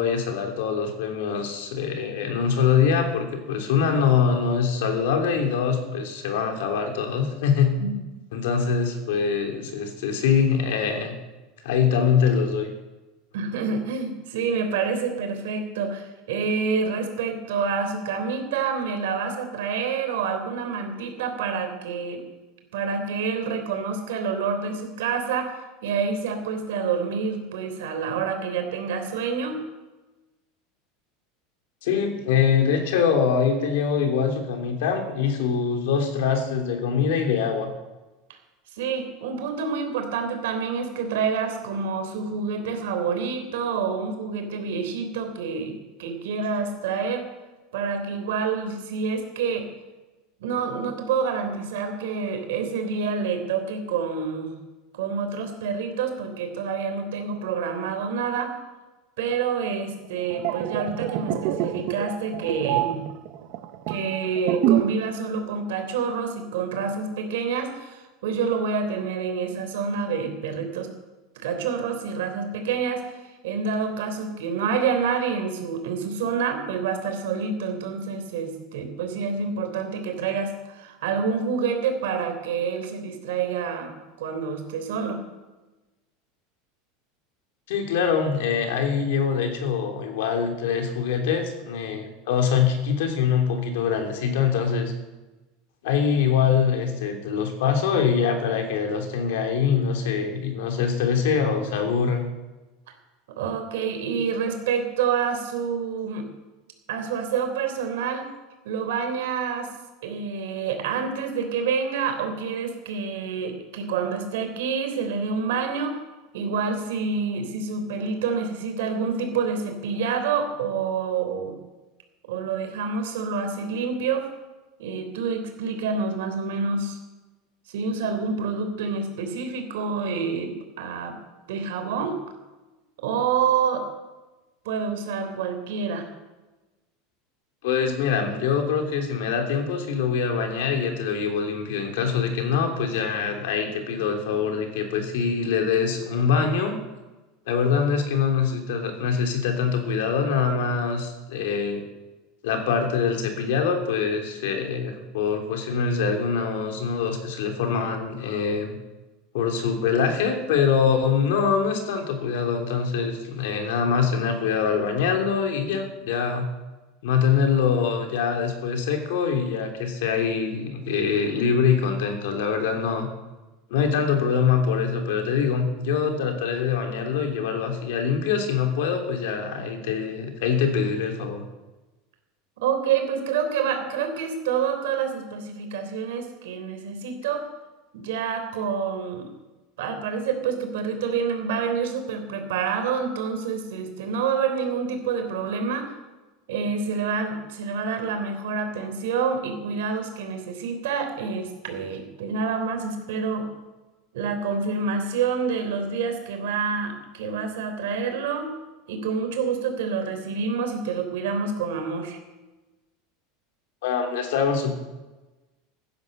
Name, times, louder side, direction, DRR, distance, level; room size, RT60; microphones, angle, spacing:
voice 1, 0.0-7.8 8.3-11.2 11.6-12.7 31.8-37.7 87.7-94.9 95.8-102.3 137.6-146.8 147.5-151.8 152.4-158.8 159.3-166.5 167.0-173.1 173.7-181.4 213.8-214.7, left 6 dB, 80° left, 4 dB, 3.1 m, -24 dB
voice 2, 13.3-22.2 22.7-25.5 25.8-29.6 38.8-47.3 47.7-49.7 50.4-54.6 54.9-58.6 59.2-63.0 63.9-70.9 71.4-85.2 103.4-106.2 106.9-108.3 108.6-109.7 110.0-116.0 116.3-121.6 122.3-124.3 124.8-127.0 127.7-131.2 131.5-132.2 133.0-133.8 134.7-136.1 182.6-187.5 187.9-189.3 189.8-195.9 196.5-203.5 204.1-208.6 208.9-212.2, right 5 dB, 85° right, 6 dB, 3.5 m, -27 dB
sound 1, 60.2-65.1 65.3-65.6, right 12 dB, 50° right, 1.0 m, -26 dB
16.0 x 10.5 x 6.7 m, 1.1 s
supercardioid pair, 165°, 0 cm